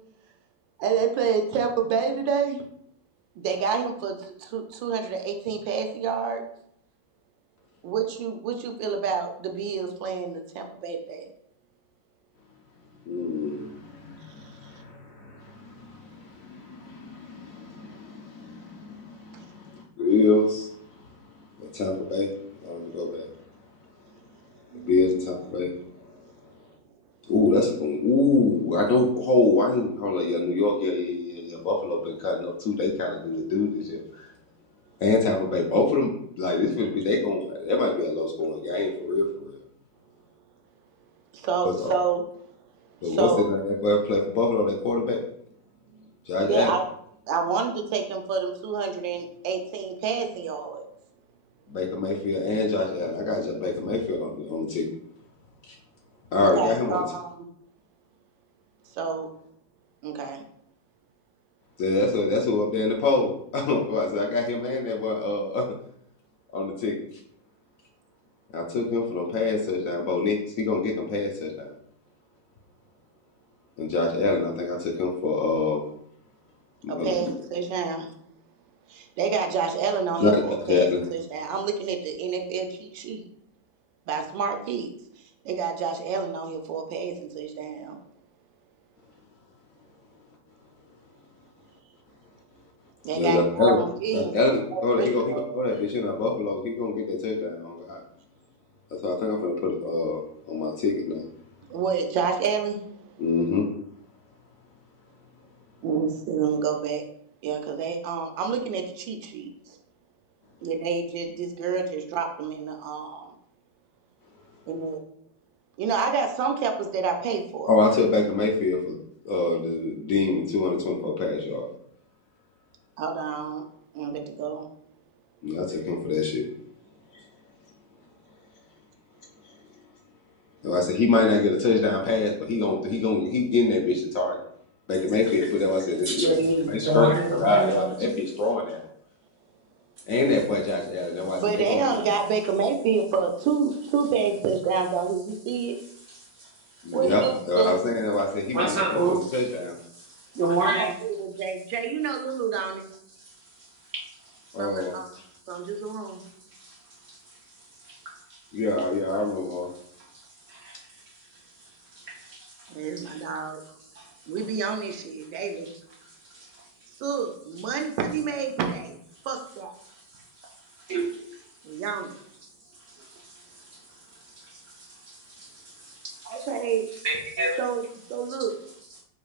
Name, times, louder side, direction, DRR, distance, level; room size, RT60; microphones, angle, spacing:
voice 1, 0.8-2.6 3.4-6.4 7.8-11.3 24.7-25.0 41.3-42.2 43.0-43.5 46.4-46.8 47.3-50.9 56.4-57.4 58.9-59.3 60.0-60.4 76.9-78.1 78.9-83.2 84.1-84.9 85.4-88.0 93.0-94.3 94.7-95.5 101.7-103.1 105.8-107.1 107.4-109.8 110.6-113.3 114.7-115.0 115.8-117.7 123.0-123.6 123.9-124.7 141.4-145.8 146.9-147.7 150.6-152.8 154.6-155.1 155.5-156.2 162.7-163.6 164.3-165.7 167.0-168.9 169.2-169.7 171.6-172.1 176.3-176.9 177.6-177.8 178.1-178.5, right 6 dB, 90° right, 5 dB, 1.4 m, -28 dB
voice 2, 13.1-20.7 21.6-22.3 22.6-23.3 24.9-25.7 27.3-34.3 35.0-39.6 41.6-41.9 43.0-45.2 46.3-46.7 51.7-54.9 55.7-55.8 56.3-57.0 61.8-65.6 66.5-66.9 68.5-71.7 73.8-75.8 76.8-77.1 80.2-80.3 80.7-81.0 93.1-93.8 94.1-98.0 98.9-101.2 103.2-103.7 117.7-119.0 119.2-121.7 125.4-126.5 130.6-134.4 134.9-136.3 136.7-137.1 137.4-138.8 140.1-142.0 146.8-149.7 154.5-155.0 158.5-159.7, left 3 dB, 65° left, 1 dB, 0.8 m, -25 dB
voice 3, 136.1-137.9 148.5-149.2 150.3-150.9 153.9-154.0 156.6-156.8 157.1-157.2 157.9-158.0 160.5-160.8 162.0-162.5 163.1-163.2 163.9-164.1 170.9-171.3 174.4-174.6 175.3-175.5 175.8-176.5 177.0-177.6, right 2 dB, 60° right, -1 dB, 0.8 m, -27 dB
4.9 x 4.3 x 2.4 m, 0.67 s
omnidirectional pair, 2.0 m